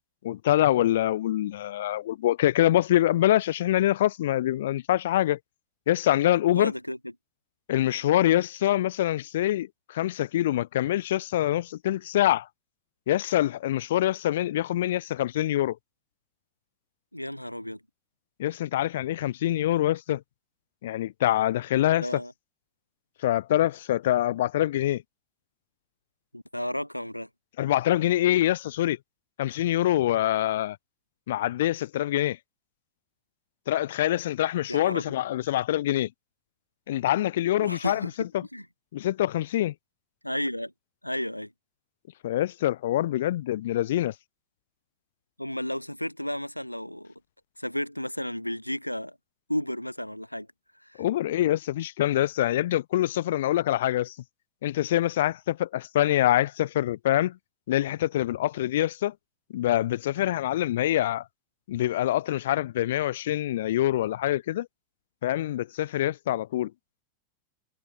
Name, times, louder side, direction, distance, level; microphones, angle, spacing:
voice 1, 0.2-5.4 5.9-6.7 7.7-12.5 13.1-15.8 18.4-20.2 20.8-22.2 23.2-25.0 27.6-29.0 29.4-30.8 31.3-32.4 33.7-36.1 36.9-38.4 38.9-39.7 42.2-44.1 51.0-54.2 54.6-57.4 57.7-59.1 59.5-61.2 61.7-64.7 65.2-66.7, left 13 dB, 55° left, 2.1 m, -25 dB
voice 2, 6.5-7.0 17.1-17.8 22.0-22.3 26.3-27.3 34.7-35.2 37.6-38.1 38.4-38.6 40.2-40.7 41.0-41.5 45.4-47.1 47.6-49.2 49.5-50.5 50.7-51.0, left 1 dB, 90° left, 3.2 m, -33 dB
figure-of-eight pair, 90°, 0 cm